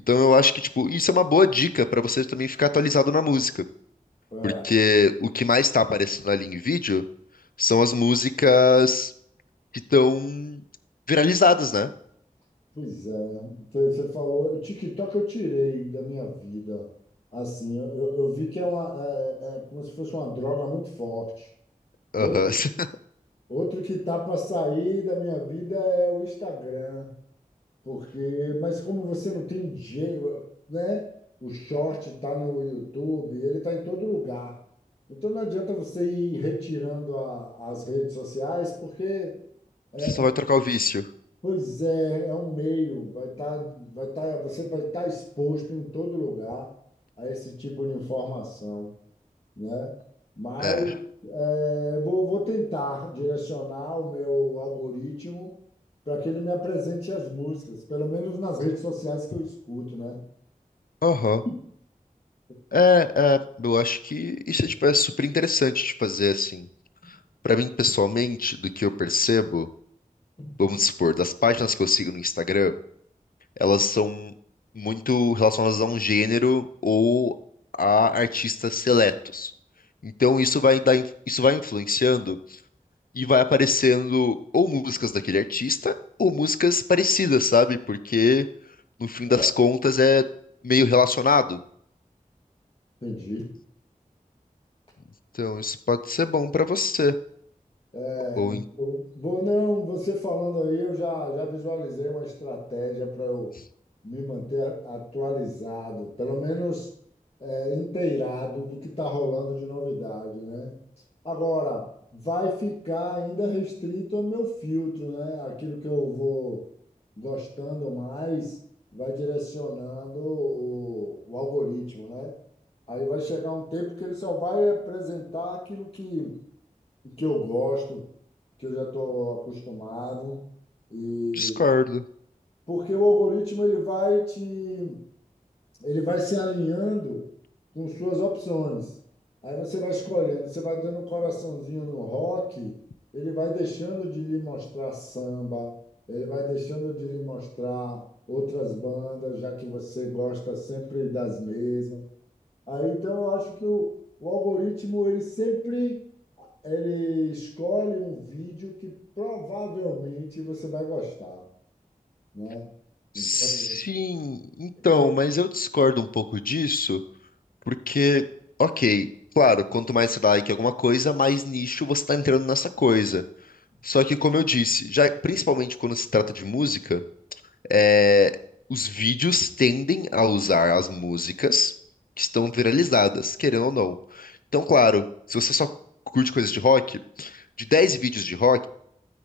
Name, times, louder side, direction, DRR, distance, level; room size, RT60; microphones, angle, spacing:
voice 1, 0.0-3.6 4.4-7.0 7.6-9.1 9.9-10.6 11.1-11.9 22.1-22.7 40.0-41.0 50.6-50.8 61.0-61.4 62.7-66.7 67.4-69.7 70.6-72.7 73.6-74.3 74.8-77.3 77.8-79.5 80.0-82.4 83.1-85.9 86.2-88.5 89.0-90.2 90.6-91.6 95.4-97.2 98.4-98.6 131.3-132.0 163.1-167.0 167.7-168.2 168.6-169.1 169.4-173.2 173.8-177.0 177.7-178.4 178.7-181.7 182.2-185.0 185.3-185.7 186.1-187.4 187.7-188.7, left 4 dB, 85° left, 13 dB, 0.6 m, -22 dB
voice 2, 4.3-4.7 12.8-16.9 17.3-21.5 22.2-22.3 23.5-27.1 27.9-31.1 31.4-34.6 35.1-39.4 39.9-40.3 41.4-46.7 47.2-48.9 49.6-50.0 50.4-51.0 51.2-55.5 56.1-60.2 61.5-61.6 67.0-67.1 70.4-70.5 89.3-89.5 93.0-93.5 97.9-103.5 104.0-106.9 107.4-110.7 111.2-116.6 117.2-118.6 118.9-122.4 122.9-126.4 127.0-128.0 128.6-130.4 130.9-131.6 132.7-135.0 135.8-137.3 137.7-138.9 139.4-142.7 143.1-145.8 146.1-152.0 152.7-153.9 154.2-156.0 156.4-161.4 162.3-162.7 163.1-163.8 164.9-165.1, left 1 dB, 40° left, -5 dB, 2.0 m, -29 dB
9.2 x 8.7 x 3.2 m, 0.67 s
wide cardioid pair, 45°, 14 cm